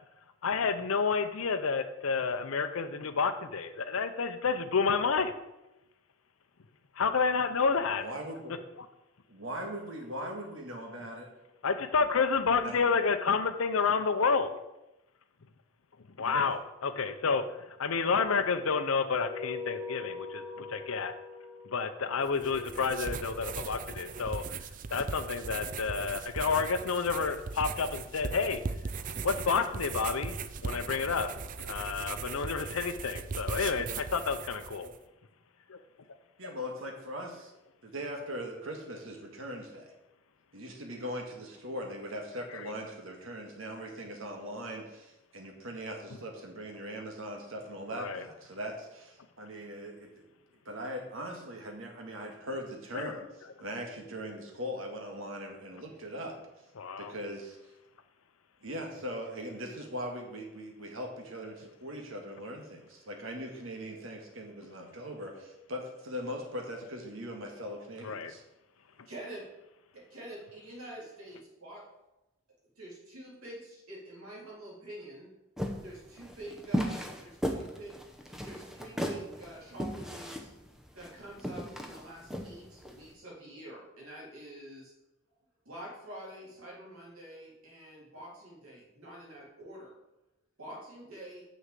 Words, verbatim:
I had no idea that uh, Americans didn't do Boxing Day. That, that, that, that just blew my mind. How could I not know that? Why would, why would we? Why would we know about it? I just thought Christmas and Boxing Day were like a common thing around the world. Wow. Okay, so I mean, a lot of Americans don't know about Canadian Thanksgiving, which is which I get. But I was really surprised that I didn't know that about Boxing Day. So that's something that uh, I guess, or I guess no one's ever popped up and said, "Hey, what's Boxing Day, Bobby?" When I bring it up, uh, but no one ever said anything. So, anyways, I thought that was kind of cool. Yeah, well, it's like for us, the day after the Christmas is Returns Day. It used to be going to the store, and they would have separate lines for the returns. Now everything is online, and you're printing out the slips and bringing your Amazon stuff and all that. Right. Back. So that's, I mean, it, it, but I honestly had never, I mean, I'd heard the term, and I actually during this call, I went online and, and looked it up. Wow. Because, yeah, so again, this is why we, we, we, we help each other and support each other and learn things. Like I knew Canadian Thanksgiving was in October, but for the most part, that's because of you and my fellow Canadians. Right. Kenneth, Kenneth, in the United States, there's two big, in, in my humble opinion, there's two big, uh, there's two big, there's three big uh, shopping movies that comes up in the last weeks, weeks of the year, and that is Black Friday, Cyber Monday, and Boxing Day, not in that order. Boxing Day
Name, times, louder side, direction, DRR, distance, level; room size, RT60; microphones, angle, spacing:
voice 1, 0.4-5.3 6.9-8.0 8.8-8.9 11.6-14.5 16.2-21.1 21.7-24.4 24.9-28.6 29.2-30.4 30.6-31.3 31.6-34.9 35.7-35.8 36.4-36.5 42.5-42.7 47.9-48.2 52.9-53.2 56.8-57.1 68.0-68.3, left 5 dB, 80° left, 8 dB, 0.6 m, -30 dB
voice 2, 8.0-8.5 9.3-11.3 12.6-12.7 16.2-16.4 34.8-34.9 36.4-37.5 37.8-39.9 40.5-50.1 50.7-53.2 53.6-56.4 57.0-57.6 58.6-68.4, equal, 70° right, 2 dB, 1.8 m, -40 dB
sound 1, 19.1-23.9, left 4 dB, 20° right, 2.6 m, -43 dB
sound 2, 22.3-35.0, right 5 dB, 40° right, 0.4 m, -39 dB
voice 3, 69.1-69.4 69.9-71.9 72.8-75.3 75.8-77.9 78.2-80.5 80.9-84.9 85.6-90.0 90.6-91.4, right 1 dB, 85° right, -3 dB, 3.4 m, -47 dB
sound 3, 75.6-83.0, equal, ahead, 0.7 m, -36 dB
6.5 x 6.4 x 7.5 m, 0.95 s
head